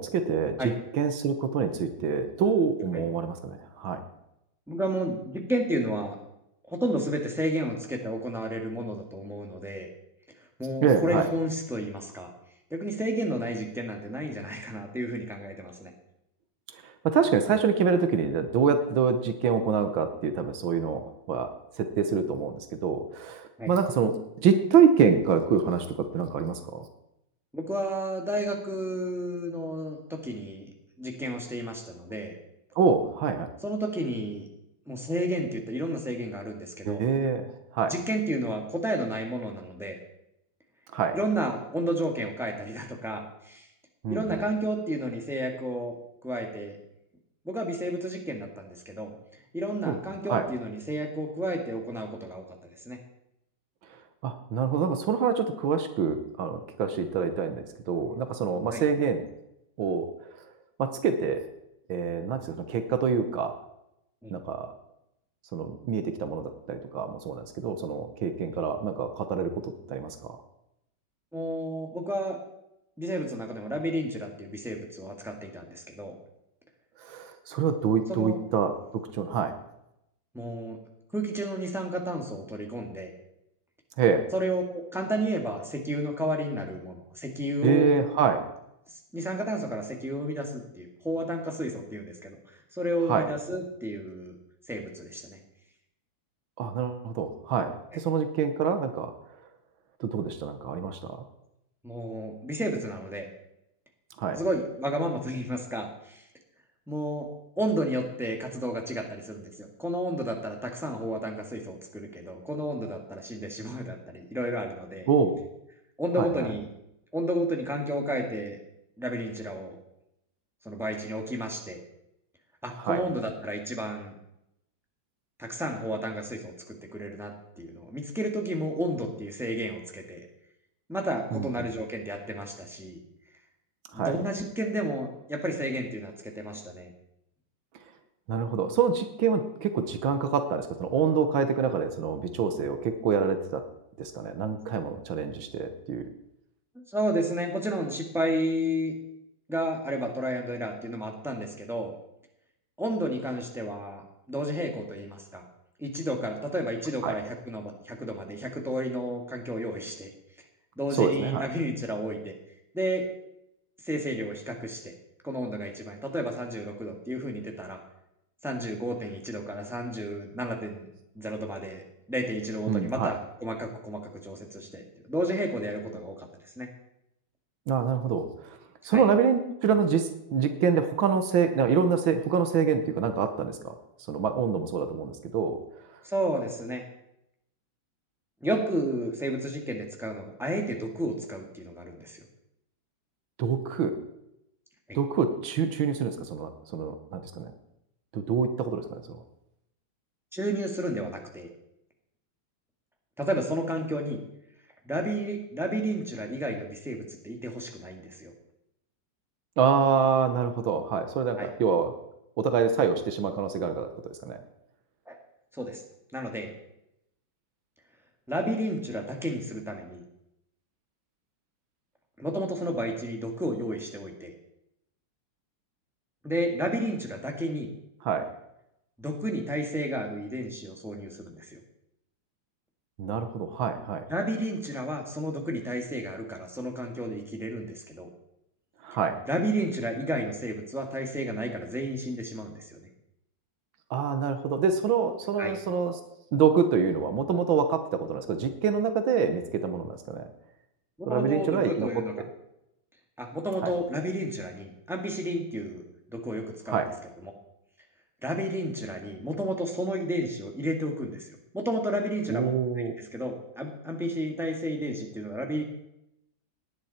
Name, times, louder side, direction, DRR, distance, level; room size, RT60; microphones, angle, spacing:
voice 1, 0.0-4.0 10.8-11.3 16.8-21.5 21.8-25.9 26.1-26.9 32.8-33.5 36.9-37.9 40.9-41.2 44.0-44.4 49.9-50.0 50.3-50.4 54.2-59.2 59.8-60.1 60.8-61.4 61.9-63.6 64.3-64.7 65.5-70.4 77.0-78.7 79.1-79.5 84.0-84.2 87.6-88.4 93.1-93.3 96.6-99.1 100.0-101.2 104.2-104.4 115.1-115.3 116.2-116.5 122.8-123.0 131.3-131.5 133.9-134.1 138.3-143.6 144.0-146.1 157.0-157.2 161.0-161.5 172.7-173.1 177.7-178.6 178.8-183.7 184.1-185.6 193.4-193.9 194.9-197.5 198.1-199.0 209.6-211.9 212.4-214.4 228.0-228.3 233.0-234.0 238.8-239.2 243.9-246.0 246.3-250.3 251.1-251.9 253.6-253.7 256.7-256.9 262.3-262.9, right 6 dB, 90° right, 9 dB, 1.8 m, -26 dB
voice 2, 4.7-6.2 6.7-9.9 10.6-12.3 12.7-15.9 23.6-23.7 27.5-32.4 33.6-34.5 34.9-37.0 37.9-40.0 41.1-43.7 44.1-45.9 46.2-46.8 47.4-49.1 49.5-53.0 58.7-58.8 64.2-64.3 71.3-72.4 73.0-76.1 78.1-78.4 80.3-80.8 81.1-83.1 84.3-87.9 89.1-94.4 94.7-95.4 101.8-103.3 104.3-106.2 106.9-107.3 107.6-115.1 116.0-116.7 117.1-118.6 119.0-119.8 120.6-121.8 122.6-124.1 125.4-130.3 130.9-133.0 133.9-136.9 146.7-148.9 149.5-151.9 152.8-155.4 155.8-160.1 160.8-162.3 162.7-163.1 163.8-164.9 165.2-167.8 168.4-170.9 171.1-171.8 172.1-176.3 176.6-176.7 178.8-179.0 186.0-186.8 188.4-192.2 194.9-195.0 200.3-201.5 203.2-204.2 204.8-208.3 211.4-211.5 215.1-215.2 215.5-215.8 216.1-216.5 218.3-220.0 222.2-224.3 226.2-227.7 229.0-231.6 234.1-238.1 239.3-242.9 245.4-245.5 251.0-252.3 253.2-255.8 256.1-256.9 257.2-257.3 258.2-262.5 263.0-265.6, equal, ahead, 1 dB, 2.0 m, -32 dB
18.5 x 10.5 x 4.3 m, 0.82 s
omnidirectional pair, 2.1 m